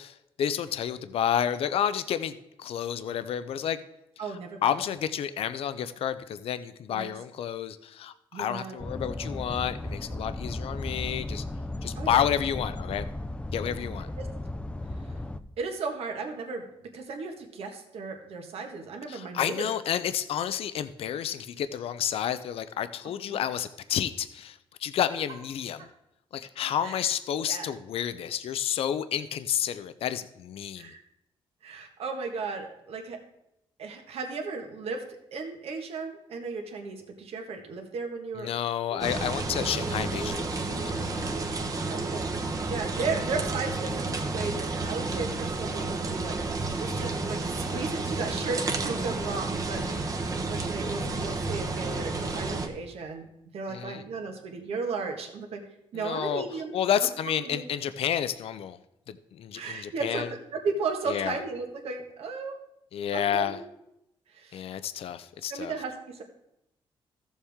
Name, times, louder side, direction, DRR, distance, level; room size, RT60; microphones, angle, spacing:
voice 1, 0.0-2.3 2.6-3.8 4.6-11.4 11.8-13.1 13.5-14.1 19.1-25.8 26.3-30.9 38.4-41.3 49.7-50.0 53.7-54.0 55.9-56.4 56.7-58.8 59.1-60.3 61.1-61.4 62.9-63.6 64.5-65.7, left 9 dB, 70° left, 12 dB, 0.5 m, -30 dB
voice 2, 4.2-4.7 6.9-7.1 8.3-8.8 11.9-12.2 14.2-14.3 15.6-16.6 16.9-19.7 23.3-23.4 25.1-25.2 26.8-27.0 27.5-27.7 30.8-31.0 31.6-33.2 33.8-35.0 35.3-38.5 38.9-39.0 39.5-39.7 41.9-42.3 42.7-53.2 53.5-55.6 55.9-56.7 57.4-57.7 59.5-62.5 63.1-63.6 64.3-64.7 65.4-66.2, right 4 dB, 75° right, 4 dB, 1.6 m, -35 dB
sound 1, 8.8-15.4, left 1 dB, 10° left, 0.5 m, -35 dB
sound 2, 39.0-52.7, right 3 dB, 35° right, 1.1 m, -31 dB
14.0 x 7.2 x 3.6 m, 0.84 s
cardioid pair, 105°, 10 cm